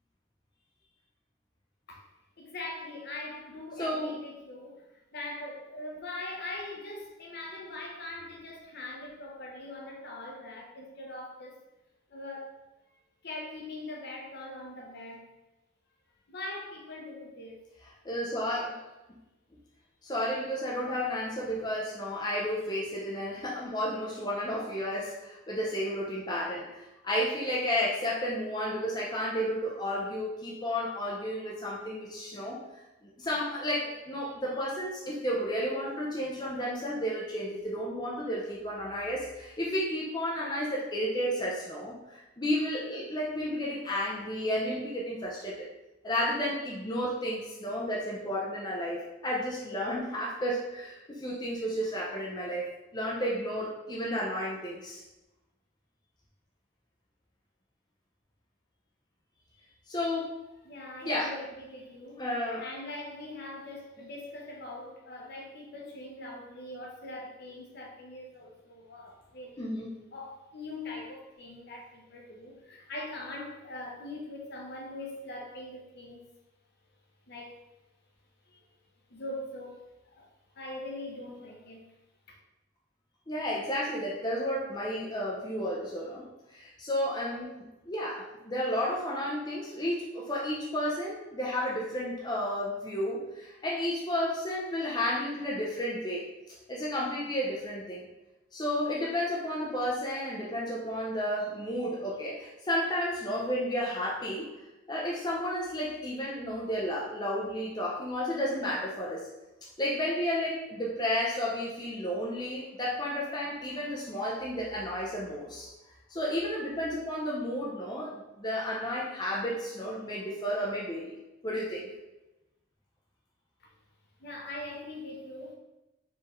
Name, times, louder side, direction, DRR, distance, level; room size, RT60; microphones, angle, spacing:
voice 1, 2.4-11.6 12.1-12.5 13.2-15.3 16.3-17.6 60.6-62.2 62.6-69.7 70.1-76.2 77.3-77.6 78.5-78.6 79.1-80.3 80.5-81.9 82.3-82.4 123.6-123.7 124.2-125.6, left 2 dB, 50° left, 0 dB, 0.8 m, -42 dB
voice 2, 3.8-4.2 18.0-18.8 19.1-19.2 20.0-45.7 46.0-55.0 59.9-60.4 61.0-61.3 62.2-62.6 69.6-70.0 83.3-98.0 98.5-109.3 109.8-115.7 116.1-121.2 121.4-121.9, equal, 20° left, -5 dB, 0.6 m, -32 dB
4.5 x 3.3 x 3.1 m, 0.99 s
head